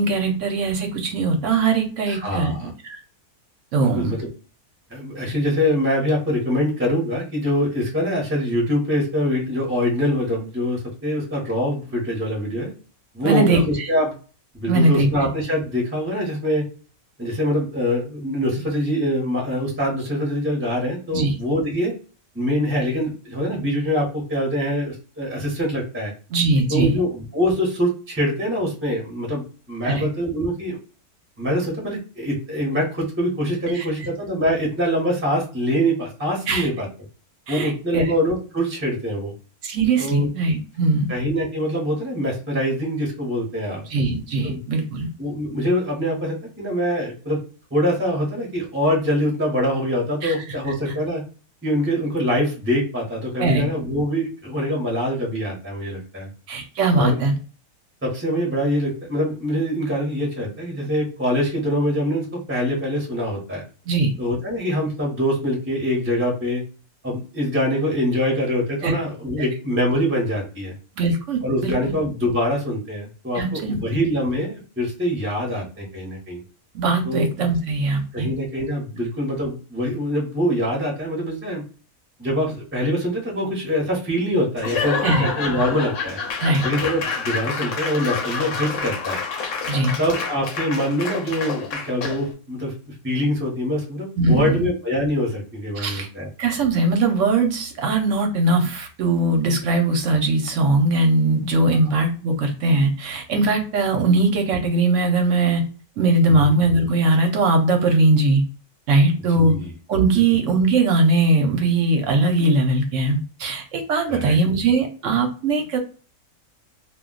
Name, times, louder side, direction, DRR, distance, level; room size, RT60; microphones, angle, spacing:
voice 1, 0.0-3.0 3.7-4.1 13.2-13.9 14.7-15.1 21.1-21.4 26.3-27.0 29.8-30.1 33.7-33.9 36.5-36.7 37.5-38.1 39.6-41.1 43.9-45.1 50.2-50.4 53.4-53.7 56.5-57.3 63.9-64.1 68.8-68.9 71.0-71.9 73.3-73.8 76.7-78.3 85.0-85.3 86.4-86.7 89.7-90.0 94.2-94.6 95.8-96.1 96.4-105.6 106.0-108.4 108.9-109.5 109.9-115.8, right 2 dB, 65° right, 4 dB, 0.8 m, -20 dB
voice 2, 2.1-2.7 3.8-4.3 4.9-12.7 13.1-14.1 14.5-16.6 17.2-21.9 22.3-26.1 26.7-30.8 31.4-36.9 37.5-39.3 40.0-40.3 41.1-43.8 44.4-44.6 45.2-47.4 47.7-51.2 51.6-56.3 56.9-57.2 58.0-63.6 64.2-66.6 67.0-70.7 71.4-76.4 77.0-77.3 78.1-81.6 82.2-86.2 86.6-89.2 90.0-96.3 106.4-106.5 109.3-109.7 114.1-114.4 115.0-115.1, equal, 15° right, -1 dB, 0.5 m, -24 dB
Laughter / Applause / Crowd, 84.6-92.3, left 5 dB, 65° left, 0.8 m, -28 dB
2.3 x 2.2 x 3.6 m, 0.38 s
omnidirectional pair, 1.6 m